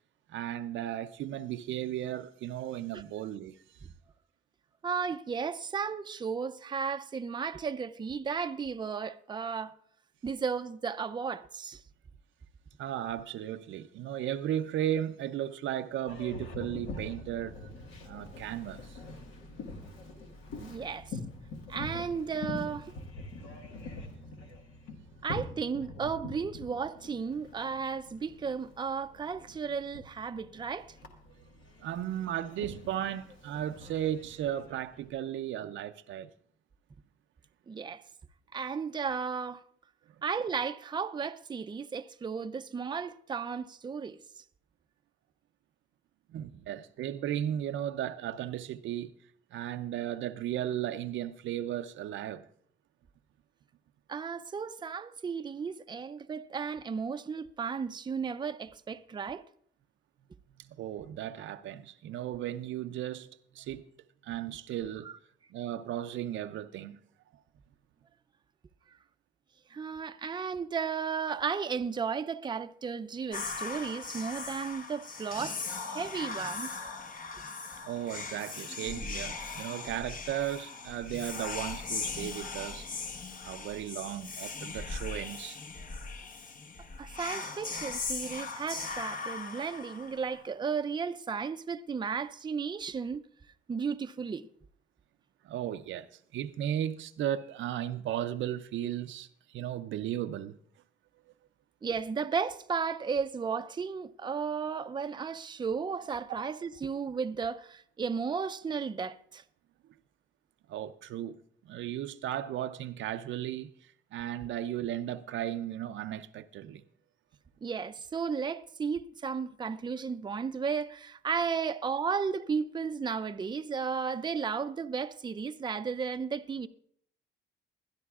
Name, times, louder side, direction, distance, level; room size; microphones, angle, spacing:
voice 1, 0.3-3.6 12.8-17.6 18.0-19.0 31.8-36.3 46.3-49.1 49.5-52.5 60.6-63.3 63.5-63.9 64.2-65.1 65.5-67.0 77.8-82.9 83.4-85.6 95.4-96.1 96.3-100.6 110.7-116.8, right 11 dB, 75° right, 0.5 m, -35 dB
voice 2, 4.8-9.7 10.2-11.8 20.6-21.2 21.7-22.9 25.2-31.0 37.7-38.0 38.5-39.6 40.2-44.4 54.1-59.4 65.0-65.1 69.7-76.8 87.0-93.2 93.7-94.5 101.8-109.4 117.6-126.7, right 6 dB, 20° right, 0.5 m, -34 dB
Boat Water vehicle, 16.1-35.1, left 2 dB, 80° left, 1.7 m, -44 dB
Whispering, 73.3-90.4, left 4 dB, 45° left, 1.0 m, -39 dB
21.0 x 12.0 x 2.4 m
cardioid pair, 90°, 20 cm